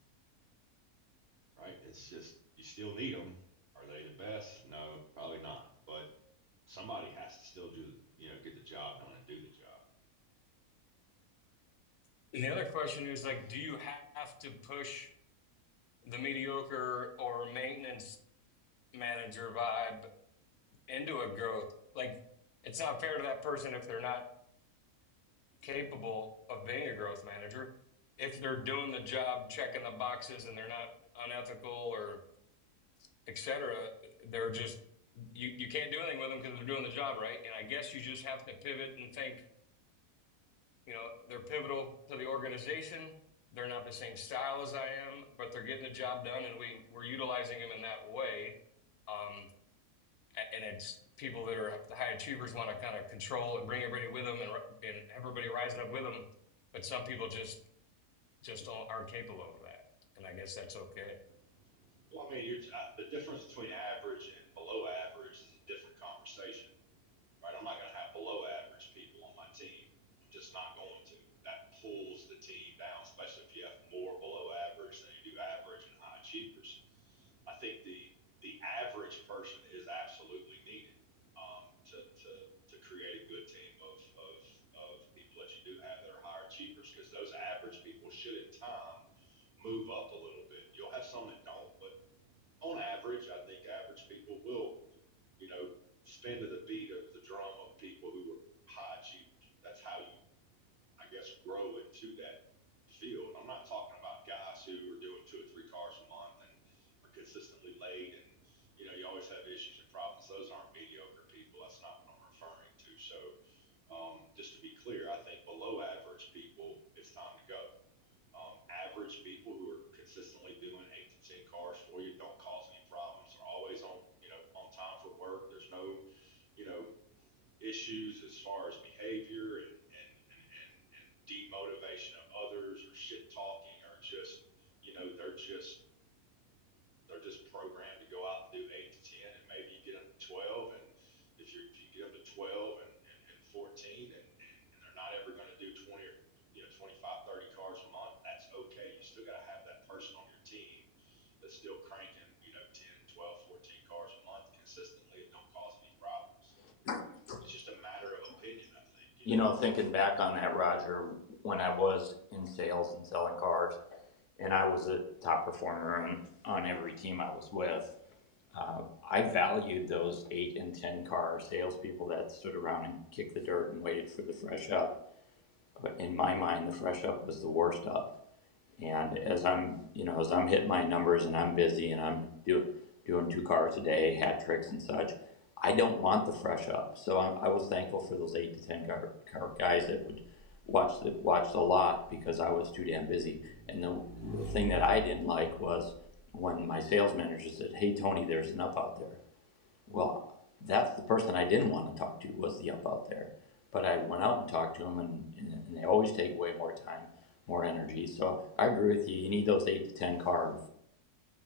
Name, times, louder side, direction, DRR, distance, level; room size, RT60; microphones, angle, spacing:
voice 1, 1.6-3.4 3.7-6.0 6.7-9.8 61.8-66.7 67.4-69.9 70.2-78.1 78.4-81.0 81.3-91.9 92.6-94.7 95.4-95.7 96.0-98.4 98.7-100.2 101.0-102.4 102.9-117.7 118.3-126.9 127.2-127.3 127.6-135.8 137.1-146.1 146.5-156.7 157.4-159.4, right 2 dB, 70° right, 1 dB, 0.5 m, -47 dB
voice 2, 12.3-15.1 16.0-18.2 18.9-20.1 20.9-21.6 21.9-22.1 22.6-24.2 25.6-27.7 28.2-30.9 31.1-32.2 33.3-34.8 35.2-39.4 40.9-43.1 43.5-48.5 49.1-49.5 50.3-56.2 56.7-57.6 58.4-59.8 60.2-61.2, left 6 dB, 85° left, 6 dB, 1.1 m, -40 dB
voice 3, 156.9-157.5 159.3-161.2 161.4-163.8 164.4-167.8 168.5-174.9 175.8-178.0 178.8-182.6 183.1-185.1 185.6-190.2 190.7-195.9 196.3-199.2 199.9-200.2 200.6-203.3 203.7-207.1 207.5-210.7, left 4 dB, 65° left, 5 dB, 0.8 m, -32 dB
Motorcycle / Engine, 189.5-196.6, right 3 dB, 40° left, 0.5 m, -46 dB
4.7 x 2.7 x 3.3 m, 0.69 s
omnidirectional pair, 1.6 m